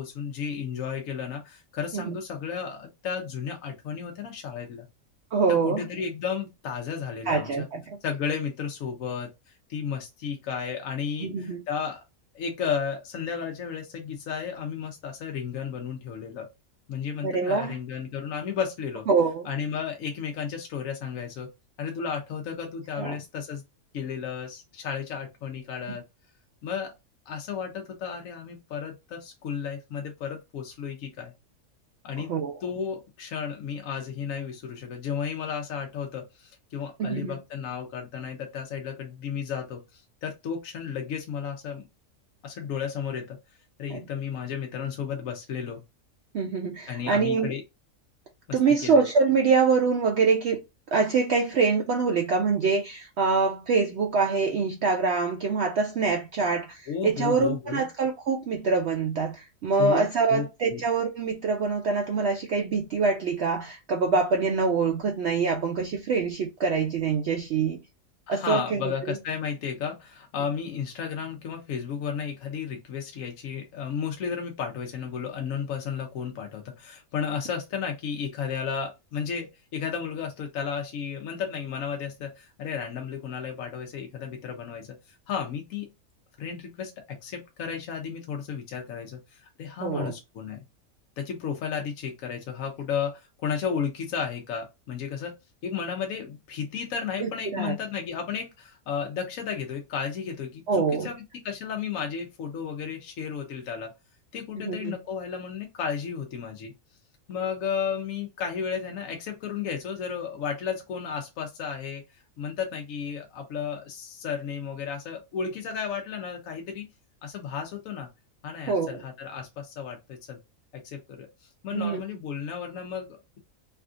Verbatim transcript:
बसून जे एन्जॉय केलं ना, खरंच हं. सांगतो सगळ्या त्या जुन्या आठवणी होत्या ना शाळेतल्या, त्या हो. कुठेतरी एकदम ताज्या झालेल्या ताज्या आमच्या. झाल्या. सगळे मित्र सोबत, ती मस्ती काय आणि हं, हं, हं. त्या एक अ, संध्याकाळच्या वेळेसचा किस्सा आहे. आम्ही मस्त असं रिंगण बनवून ठेवलेलं. म्हणजे म्हणतात अरे ना, वाह! रिंगण करून आम्ही बसलेलो हो. आणि मग एकमेकांच्या स्टोऱ्या सांगायचो. "अरे, तुला आठवतं का तू अच्छा. त्यावेळेस तसंच केलेलंस?" शाळेच्या आठवणी काढत. मग असं वाटत होतं, अरे आम्ही परत त्या स्कूल लाईफमध्ये परत पोहोचलोय की काय? आणि हो. तो क्षण मी आजही नाही विसरू शकत. जेव्हाही मला असं आठवतं किंवा हं, हं, हं. अलिबागचं नाव काढतं, नाहीतर त्या साईडला कधी मी जातो, तर तो क्षण लगेच मला असं असं डोळ्यासमोर येतं. अरे, इथं मी माझ्या मित्रांसोबत बसलेलो हं, हं, हं. आणि आम्ही आणि इकडे मस्ती तुम्ही केलेली. सोशल मीडियावरून वगैरे की असे काही फ्रेंड बनवले का? म्हणजे अ, Facebook आहे, Instagram किंवा आता Snapchat हो, हो, हो, याच्यावरून पण हो. आजकाल खूप मित्र बनतात. मग खूप, असं खूप, खूप. त्याच्यावरून मित्र बनवताना तुम्हाला अशी काही भीती वाटली का? का बाबा आपण यांना ओळखत नाही, आपण कशी फ्रेंडशिप करायची त्यांच्याशी? असं हां, काही बघा वगैरे? कसं आहे माहिती आहे का? अ, मी Instagram किंवा Facebookवरनं एखादी रिक्वेस्ट यायची अ, मोस्टली तर मी पाठवायचं ना बोललो अननोन पर्सनला कोण पाठवतं. पण असं असतं ना, की एखाद्याला म्हणजे एखादा मुलगा असतो त्याला अशी म्हणतात ना, की मनामध्ये असतं, अरे रँडमली कुणालाही पाठवायचं, एखादा मित्र बनवायचा. हां, मी ती फ्रेंड रिक्वेस्ट एक्सेप्ट करायच्या आधी मी थोडासा विचार करायचो. अरे हा हो. माणूस कोण आहे? त्याची प्रोफाईल आधी चेक करायचो. हा कुठं कोणाच्या ओळखीचा आहे का? म्हणजे कसं एक मनामध्ये भीती तर नाही, पण भीती एक राहते. म्हणतात ना, की आपण एक अ, दक्षता घेतो, एक काळजी घेतो, की हो. चुकीचा व्यक्ती कशाला मी माझे फोटो वगैरे शेअर होतील त्याला. ते हं, हं, कुठेतरी हं. नको व्हायला म्हणून एक काळजी होती माझी. मग अ, मी काही वेळेस आहे ना, एक्सेप्ट करून घ्यायचो. जर वाटलंच कोण आसपासचा आहे, म्हणतात ना, की आपलं सरनेम वगैरे असं ओळखीचं काय वाटलं ना, काहीतरी असं भास होतो ना, "हां ना यार, हो. चल हा तर आसपासचा वाटतोय, चल एक्सेप्ट करूया." मग हं, हं. नॉर्मली बोलण्यावरनं मग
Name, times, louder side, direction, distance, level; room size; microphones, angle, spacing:
voice 1, 0.0-4.8 5.5-7.7 8.0-12.0 12.3-16.5 16.9-19.1 19.4-21.5 21.8-23.6 23.9-26.0 26.6-26.9 27.3-31.3 32.0-32.3 32.6-41.8 42.4-43.4 43.8-45.8 46.9-47.6 48.5-49.1 56.9-57.9 59.7-60.0 60.3-60.8 68.3-85.9 86.4-90.6 91.2-95.3 95.6-103.9 104.3-106.7 107.3-112.0 112.4-116.9 117.2-118.1 118.4-120.4 120.7-123.4, left 7 dB, 75° left, 1.0 m, -33 dB
voice 2, 5.3-5.9 7.3-8.0 11.2-11.6 17.2-17.8 19.1-19.5 23.0-23.2 25.9-26.0 32.2-32.6 37.0-37.4 43.9-44.0 46.3-47.5 48.5-50.6 50.9-67.8 68.3-68.8 69.1-69.2 89.8-90.1 97.2-97.7 100.7-101.1 104.6-105.0 118.7-119.0 121.7-122.0, right 4 dB, 65° right, 0.7 m, -25 dB
3.3 x 2.5 x 2.4 m
omnidirectional pair, 1.5 m